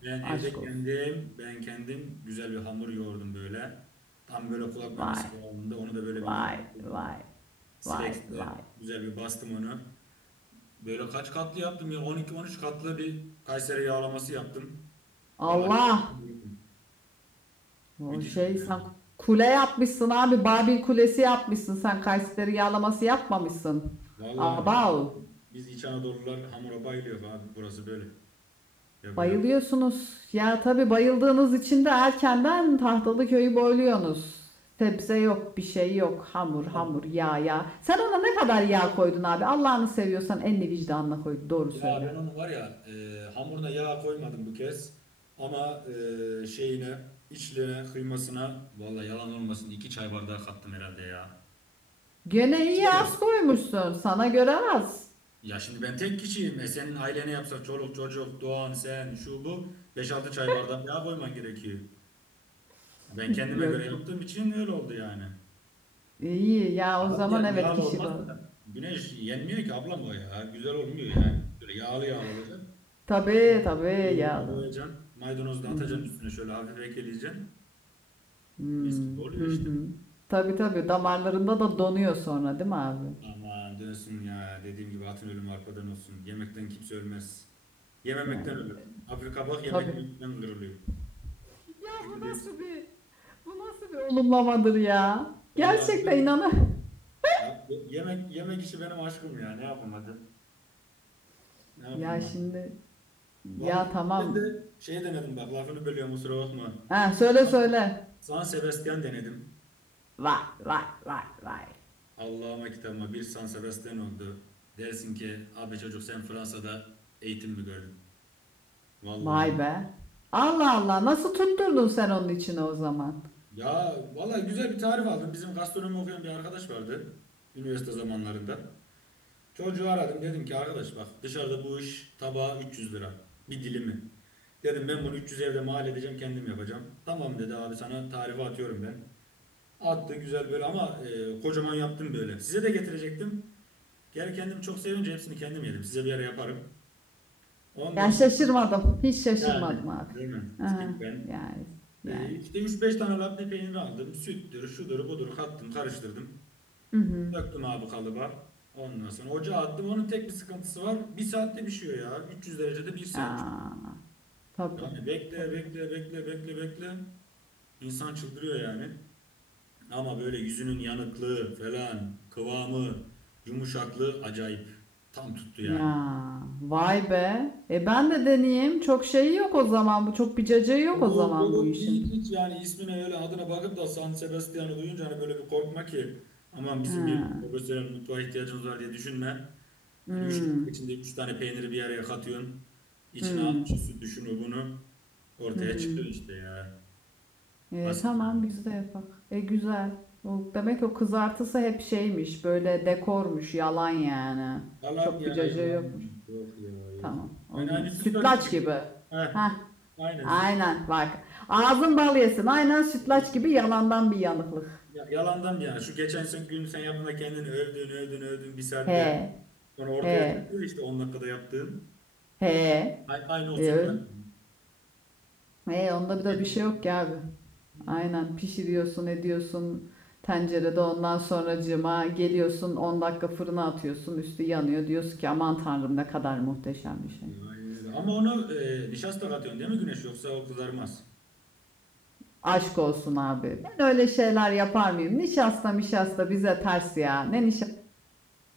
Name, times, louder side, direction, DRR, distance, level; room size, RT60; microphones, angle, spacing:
voice 1, 0.0-3.7 4.3-7.0 7.8-9.8 10.8-14.7 15.5-15.7 16.1-16.5 18.1-18.8 24.2-24.8 25.5-28.1 29.0-29.4 36.7-36.9 41.7-44.9 45.4-47.0 47.3-51.3 52.9-53.1 55.4-59.7 60.0-61.8 63.1-65.4 67.0-68.4 68.6-72.7 73.4-73.6 74.0-77.4 78.8-79.8 83.2-87.4 88.0-88.8 89.1-90.8 92.0-92.5 95.6-96.2 97.4-100.2 101.8-102.5 103.6-103.9 104.2-106.7 107.4-107.5 108.3-109.4 112.2-114.4 114.7-116.8 117.2-117.9 119.0-119.6 123.5-127.1 127.5-128.6 129.5-133.2 133.5-134.0 134.6-139.0 139.8-143.4 144.1-146.6 147.7-148.3 149.4-149.8 150.0-150.5 150.8-151.2 152.1-156.3 157.3-158.4 158.7-163.3 164.8-167.0 167.8-169.0 169.9-173.0 173.5-174.8 175.1-175.9 180.9-186.1 186.5-189.4 190.1-192.5 193.1-194.7 195.4-196.7 197.8-198.4 204.8-208.5 209.1-209.4 210.0-210.5 213.0-213.3 214.9-219.1 219.8-221.8 223.1-224.2 226.3-226.8 227.7-228.1 237.1-241.0, right 1 dB, 50° right, 5 dB, 4.7 m, -34 dB
voice 2, 6.2-6.6 6.9-7.2 7.9-8.1 8.3-8.5 15.4-16.1 18.0-18.8 19.2-23.8 24.4-25.1 29.2-34.5 34.8-42.1 52.3-55.0 60.5-60.6 63.3-64.0 66.2-67.6 68.0-68.2 71.1-71.3 72.2-72.3 73.1-74.7 75.7-76.0 78.6-79.9 80.3-83.2 88.3-88.4 89.7-89.9 91.8-92.9 93.5-95.3 95.6-96.7 97.2-97.5 101.9-102.7 103.4-104.3 106.9-107.9 110.2-111.7 119.2-119.9 120.3-123.1 148.0-150.0 150.6-151.0 151.3-151.7 152.0-152.2 156.9-157.3 163.1-163.9 164.6-164.9 165.4-165.5 175.6-182.0 186.9-187.5 190.1-190.7 193.2-193.8 195.6-196.0 197.7-199.0 199.3-199.9 200.2-204.6 205.4-205.8 207.0-207.9 208.2-208.8 209.3-209.5 210.2-214.8 218.9-219.3 220.0-220.4 222.4-222.9 223.6-224.0 225.7-227.2 227.9-229.8 230.2-237.4 242.4-247.6, equal, 10° right, 4 dB, 1.8 m, -26 dB
26.5 x 9.5 x 5.8 m, 0.42 s
head